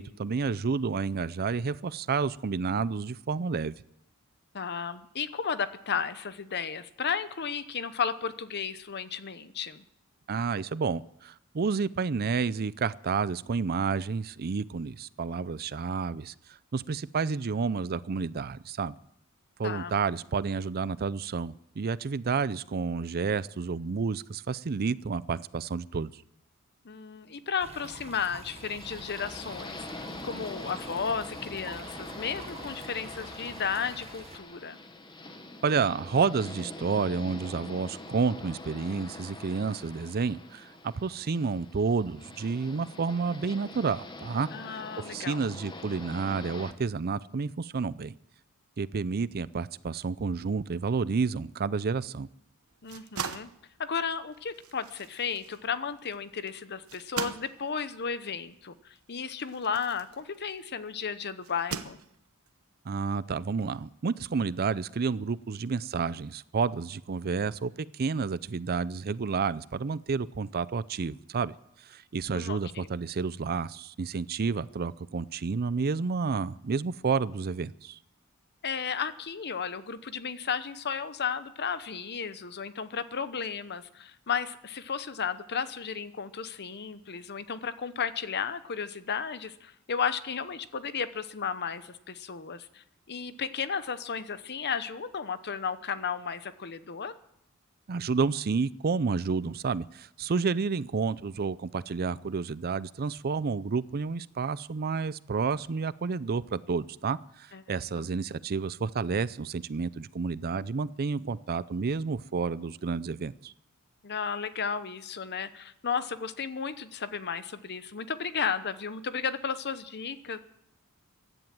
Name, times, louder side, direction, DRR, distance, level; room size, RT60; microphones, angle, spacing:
voice 1, 0.0-3.7 10.3-19.0 19.6-26.2 35.6-44.5 45.1-48.1 48.8-52.3 62.9-71.5 71.8-78.0 97.9-113.5, right 5 dB, 45° right, 18 dB, 0.5 m, -30 dB
voice 2, 4.5-9.8 19.6-20.0 26.8-29.9 30.2-34.8 44.5-45.4 52.8-53.5 53.8-62.0 72.3-72.9 78.6-97.2 107.5-107.6 108.0-108.1 114.0-120.4, left 6 dB, 50° left, 13 dB, 0.9 m, -34 dB
sound 1, 27.6-34.4, right 3 dB, 30° right, 1.3 m, -47 dB
sound 2, 28.5-46.7, left 2 dB, 20° left, 1.3 m, -44 dB
sound 3, 52.7-60.8 61.4-62.5, right 7 dB, 70° right, 0.9 m, -41 dB
16.0 x 11.0 x 7.7 m, 0.78 s
head